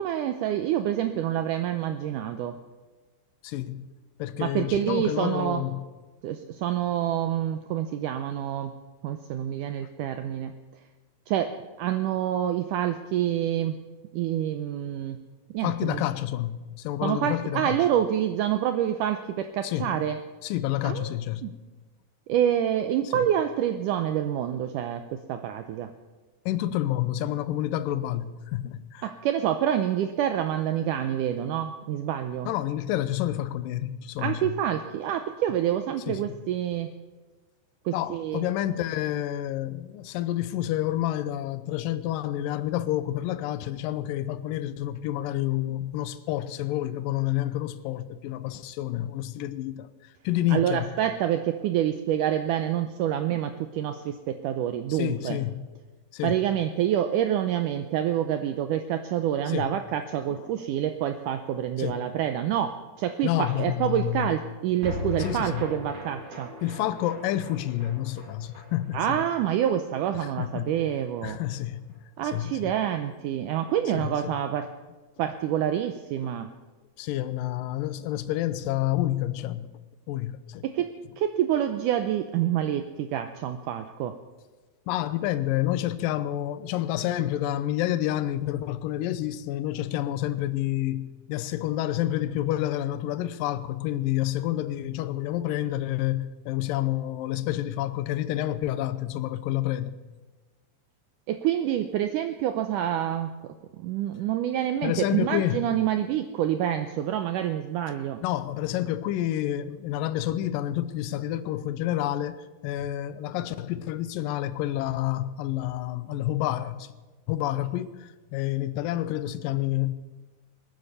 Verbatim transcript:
Come sai, io per esempio non l'avrei mai immaginato, Sì, ma perché perché diciamo lì che loro... sono, sono, come si chiamano? Adesso non mi viene il termine. Cioè, hanno i falchi, i, Falchi da niente, caccia sono. Stiamo sono parlando di falchi falchi, da ah, e caccia. loro utilizzano proprio i falchi per Sì, cacciare. sì, per la caccia, sì, certo. Ah. E in Sì. quali altre zone del mondo c'è questa pratica? È in tutto il mondo, siamo una comunità globale. Ah, che ne so, però in Inghilterra mandano i cani, vedo, no? Mi No, no, in sbaglio? Inghilterra ci sono i falconieri, ci sono, Anche sì. i falchi? Ah, perché io vedevo Sì, sempre sì. questi, No, questi... ovviamente, eh, essendo diffuse ormai da trecento anni le armi da fuoco per la caccia, diciamo che i falconieri sono più magari un- uno sport, se vuoi, che poi non è neanche uno sport, è più una passione, uno stile di vita, più di Allora nicchia. aspetta perché qui devi spiegare bene non solo a me ma a tutti i nostri spettatori. Sì, sì, Dunque, sì, praticamente io erroneamente avevo capito che il cacciatore andava a sì, caccia col fucile e poi il falco prendeva la sì. preda. No, cioè qui No, fa- no, è no, no, proprio il, no, no. cal- il, scusa, il Sì, sì, falco sì. che va a caccia. Il falco è il fucile, nel nostro caso. Sì. Ah, ma io questa cosa non la sapevo. Sì, sì, sì, Accidenti. Eh, ma quindi è una sì, sì. cosa par- particolarissima. Sì, è una- è un'esperienza unica, diciamo. Unica, sì. E che, che tipologia di animaletti caccia un falco? Ma dipende, noi cerchiamo, diciamo da sempre, da migliaia di anni che la falconeria esiste, noi cerchiamo sempre di, di assecondare sempre di più quella che è la natura del falco e quindi a seconda di ciò che vogliamo prendere eh, usiamo le specie di falco che riteniamo più adatte, insomma, per quella preda. E quindi, per esempio, cosa... n- non mi viene in Per mente, esempio qui, immagino animali piccoli, penso, però magari mi sbaglio. no, per esempio qui in Arabia Saudita, ma in tutti gli stati del Golfo in generale, eh, la caccia più tradizionale è quella alla, alla hubara, sì. Hubara qui, eh, in italiano credo si chiami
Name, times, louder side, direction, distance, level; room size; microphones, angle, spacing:
voice 1, 0.0-2.6 4.4-5.6 6.2-8.7 9.0-10.5 11.3-11.5 11.8-13.8 14.1-15.2 15.5-16.1 17.0-20.2 20.8-21.1 21.4-21.5 22.3-25.9 29.0-32.5 34.2-36.9 37.9-38.5 50.5-55.4 56.2-66.5 68.9-71.4 72.2-74.7 75.2-76.5 80.6-84.2 101.3-108.2, right 10 dB, 85° right, 1.9 m, -27 dB
voice 2, 3.4-3.9 4.2-5.9 15.6-17.8 19.6-20.0 20.4-21.5 23.1-23.3 26.5-29.1 32.4-34.5 36.1-36.4 37.9-49.9 50.2-50.9 54.9-55.6 56.1-56.4 59.5-59.7 61.8-62.1 63.2-64.3 65.2-65.7 66.6-69.0 70.2-70.7 71.2-71.8 72.2-72.6 73.9-74.3 77.0-79.7 80.1-80.7 84.9-100.0 104.8-105.6 108.2-116.9 117.3-119.9, left 13 dB, 75° left, 2.2 m, -29 dB
sound 1, 64.8-71.3 71.5-71.6 71.9-72.0, left 2 dB, 55° right, 4.9 m, -40 dB
20.0 x 9.7 x 6.7 m
omnidirectional pair, 4.4 m